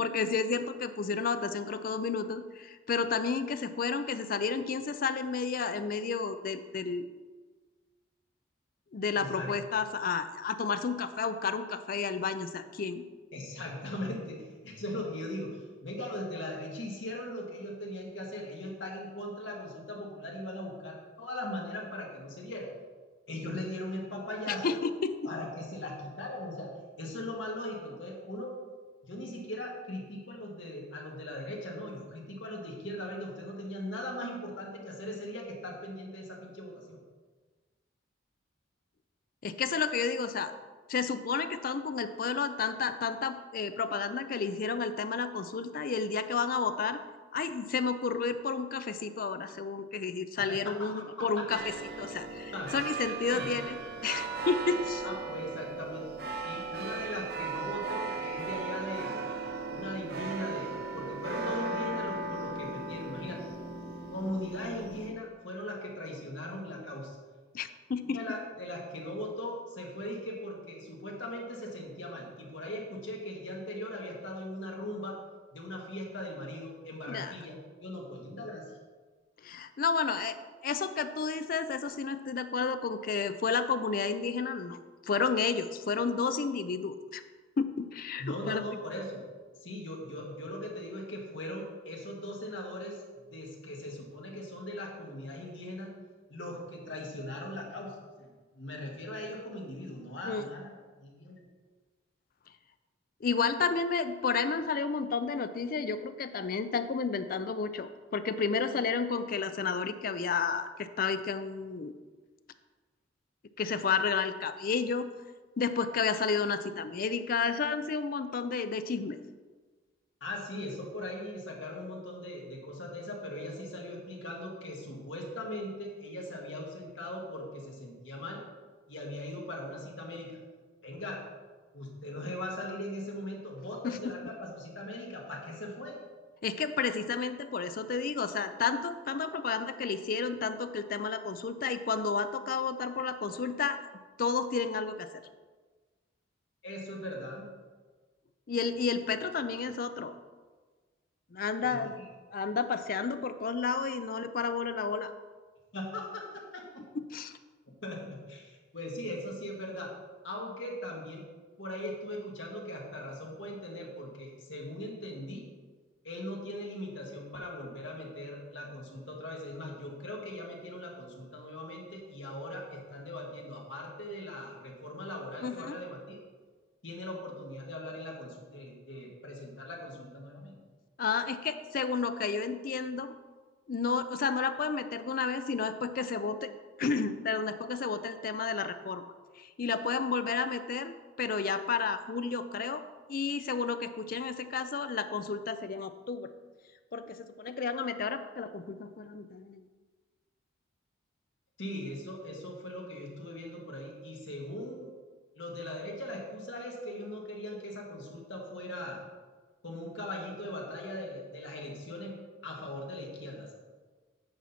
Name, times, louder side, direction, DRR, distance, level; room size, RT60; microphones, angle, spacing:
voice 1, 0.0-7.1 8.9-13.0 24.5-25.3 39.4-40.5 40.9-47.0 47.3-51.6 52.0-53.8 54.0-55.0 67.5-68.2 77.1-77.3 79.4-84.8 85.0-87.2 87.6-88.6 100.2-100.5 103.2-111.9 113.6-115.1 115.6-119.2 133.8-134.0 136.4-143.8 144.2-145.1 148.5-150.1 151.3-151.9 152.3-155.1 156.9-157.3 175.4-175.8 181.0-183.1 183.7-186.5 186.8-189.1 189.4-192.8 193.1-196.3 196.9-199.6, left 5 dB, 50° left, 12 dB, 0.4 m, -31 dB
voice 2, 9.2-9.5 13.3-22.7 23.3-24.8 25.2-26.7 27.0-28.5 29.0-37.0 50.5-51.5 52.5-52.7 53.3-53.5 55.0-56.1 56.4-59.2 59.7-63.4 64.1-67.2 68.0-75.2 75.5-78.6 88.2-89.2 89.6-95.9 96.3-101.5 120.2-128.4 128.9-130.4 130.8-131.2 131.7-136.0 146.6-147.5 151.6-152.1 155.7-156.8 157.8-159.9 160.2-161.3 161.6-165.4 166.0-176.2 176.8-180.6 201.6-204.9 205.4-209.0 209.6-212.2 212.4-213.5, left 1 dB, 80° left, -1 dB, 1.7 m, -39 dB
sound 1, 51.5-65.1, right 3 dB, 55° right, 0.6 m, -37 dB
8.7 x 4.1 x 5.8 m, 1.4 s
head